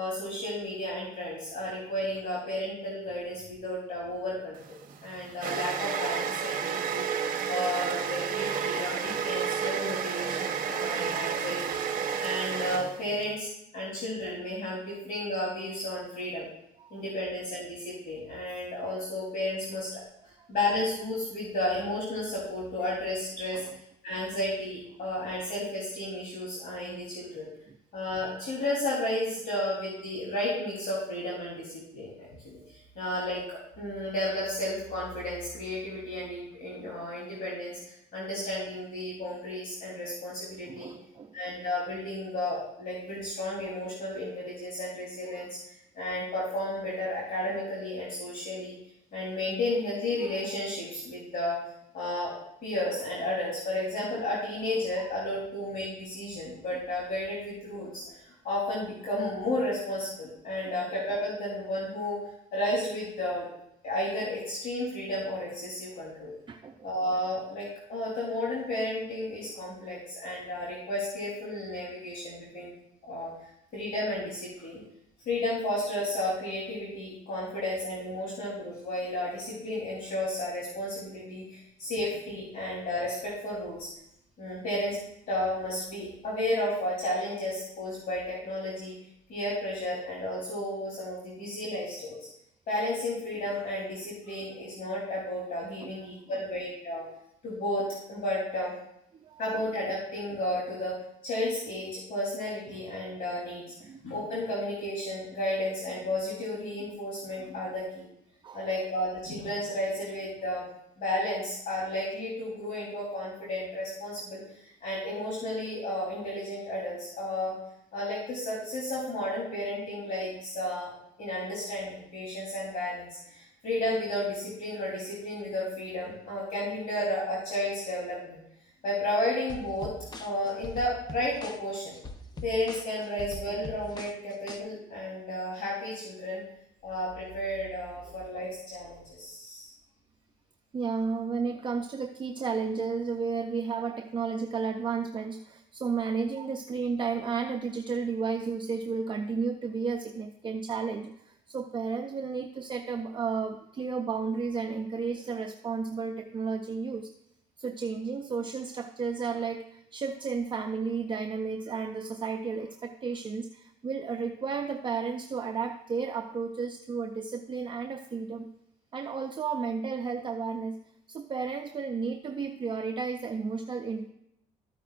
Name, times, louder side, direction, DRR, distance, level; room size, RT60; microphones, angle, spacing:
voice 1, 0.0-4.5 5.0-11.8 12.2-16.4 16.9-20.0 20.5-23.6 24.0-27.5 27.9-37.8 38.1-40.9 41.3-45.5 45.9-48.7 49.1-51.6 51.9-52.3 52.6-62.2 62.5-63.5 63.8-66.3 66.8-72.7 73.0-73.3 73.7-74.8 75.2-83.9 84.4-85.0 85.3-88.9 89.3-92.2 92.7-97.0 97.4-98.7 99.4-100.9 101.2-103.6 104.0-108.1 108.5-110.6 111.0-117.5 117.9-120.9 121.2-128.4 128.8-129.9 130.2-132.0 132.4-136.4 136.8-139.7, left 1 dB, 60° left, -5 dB, 3.4 m, -33 dB
sound 1, 4.6-13.3, right 7 dB, 55° right, 0.9 m, -31 dB
voice 2, 11.3-11.8 16.8-16.9 20.4-20.5 23.5-23.6 32.6-32.7 40.7-41.3 55.0-55.1 60.6-60.7 66.5-66.9 95.8-95.9 99.2-99.4 103.8-104.0 108.4-108.7 138.1-138.2 140.7-157.1 157.6-168.5 168.9-170.8 171.1-174.0, right 5 dB, 30° right, 5 dB, 0.6 m, -33 dB
sound 2, 129.5-134.6, left 2 dB, 25° left, 0.8 m, -42 dB
13.0 x 8.9 x 2.5 m, 0.77 s
cardioid pair, 110°, 17 cm